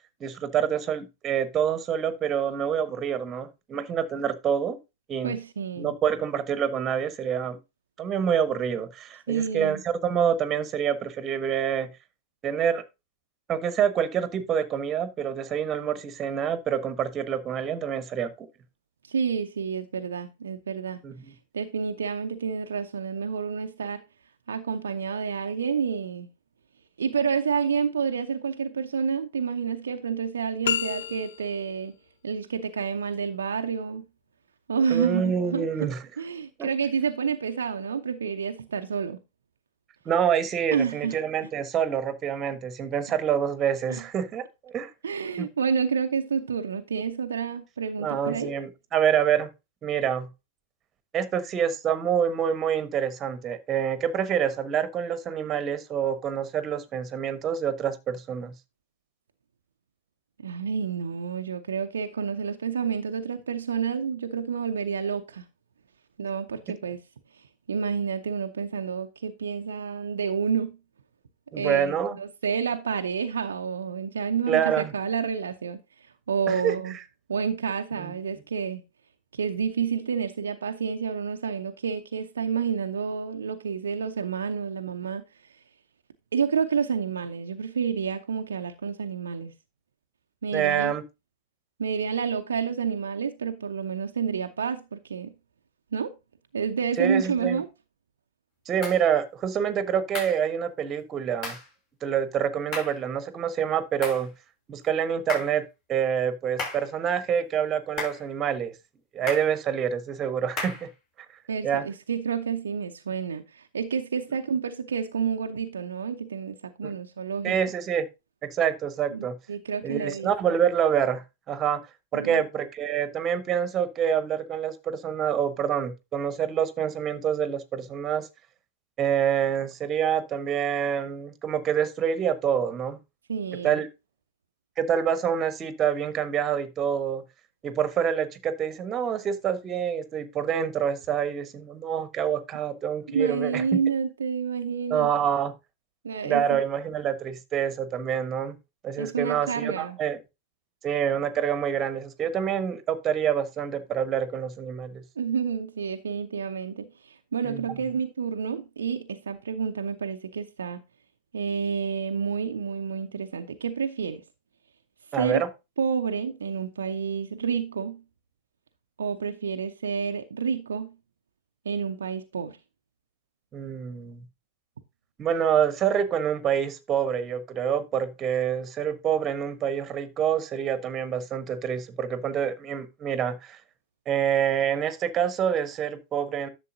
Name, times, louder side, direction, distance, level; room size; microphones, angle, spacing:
voice 1, 0.2-4.8 5.1-5.3 5.8-7.6 8.0-11.9 12.4-12.8 13.5-18.5 21.0-21.3 34.9-36.0 36.6-36.7 40.0-44.9 45.4-45.5 48.0-49.5 49.8-50.3 51.1-58.5 71.5-72.2 74.5-74.9 76.5-76.7 78.0-78.1 90.5-91.0 97.0-97.6 98.7-101.6 102.0-104.3 104.7-105.6 105.9-108.7 109.1-110.9 111.6-111.8 116.8-116.9 117.4-118.1 118.5-119.4 119.8-121.8 122.1-128.3 129.0-133.0 133.6-133.9 134.8-137.2 137.6-143.8 144.9-145.5 146.2-148.6 148.8-150.2 150.8-155.0 157.4-157.8 165.1-165.5 173.5-174.2 175.2-183.6 184.1-186.5, right 8 dB, 25° right, 1.2 m, -27 dB
voice 2, 5.2-5.9 9.3-9.8 19.1-21.0 21.5-24.0 24.5-26.3 27.0-31.9 32.2-34.1 34.7-35.9 36.2-39.2 40.7-41.2 43.9-44.0 45.0-48.5 60.4-65.4 66.2-67.0 67.7-70.8 71.6-75.8 76.3-77.0 77.3-78.8 79.3-85.2 86.3-89.5 90.4-90.9 91.8-95.3 95.9-96.1 96.5-97.7 111.5-117.5 119.1-120.5 122.1-122.4 133.3-133.8 143.1-145.1 146.0-146.6 149.0-150.0 155.2-160.8 161.3-164.2 165.2-165.4 165.8-168.0 169.0-170.9 171.6-172.6, right 6 dB, 70° right, 0.7 m, -29 dB
sound 1, 30.6-31.7, left 9 dB, 60° left, 0.6 m, -29 dB
sound 2, 98.8-99.0 100.1-100.4 101.4-101.7 102.7-103.0 104.0-104.3 105.3-105.6 106.6-106.9 108.0-108.3 109.3-109.6 110.6-110.9, left 3 dB, 40° left, 6.4 m, -34 dB
11.0 x 6.9 x 2.7 m
figure-of-eight pair, 90°, 0 cm